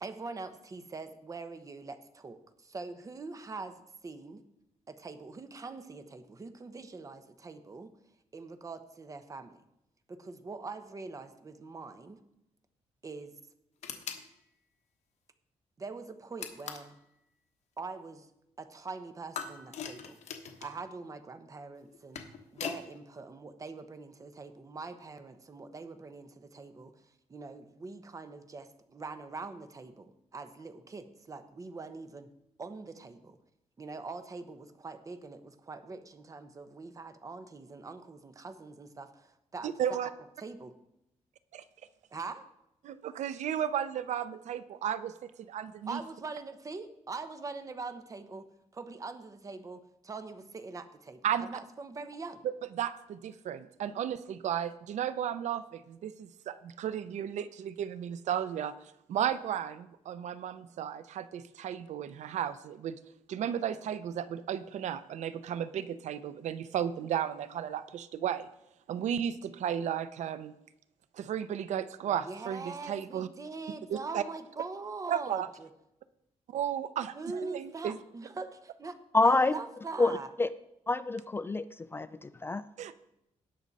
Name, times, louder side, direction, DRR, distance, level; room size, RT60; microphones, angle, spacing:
voice 1, 0.0-4.4 4.9-7.9 8.3-9.6 10.1-12.2 13.0-13.3 15.8-17.0 17.8-18.3 18.6-20.2 20.6-22.2 22.5-26.9 27.3-32.3 32.6-33.4 33.8-39.7 40.4-40.7 42.1-42.5 45.8-48.4 48.7-52.4 72.1-75.7 77.1-79.0 79.2-80.3, right 4 dB, 30° right, 9 dB, 0.9 m, -43 dB
sound 1, 13.8-14.3 16.4-16.9 19.3-20.7 21.9-22.8, left 7 dB, 70° left, 1.2 m, -40 dB
voice 2, 39.6-40.1 41.5-41.6 42.8-46.0 51.2-51.5 52.4-58.7 59.1-63.0 63.3-68.5 68.9-70.5 71.1-73.3 73.9-74.2 75.1-75.5 76.5-77.1 77.4-78.0 82.8-82.9, right 9 dB, 80° right, 13 dB, 0.6 m, -34 dB
voice 3, 79.1-79.5 80.0-80.5 80.9-81.7 81.9-82.6, left 3 dB, 20° left, 14 dB, 0.3 m, -27 dB
18.0 x 6.3 x 4.1 m, 0.84 s
wide cardioid pair, 150°, 12 cm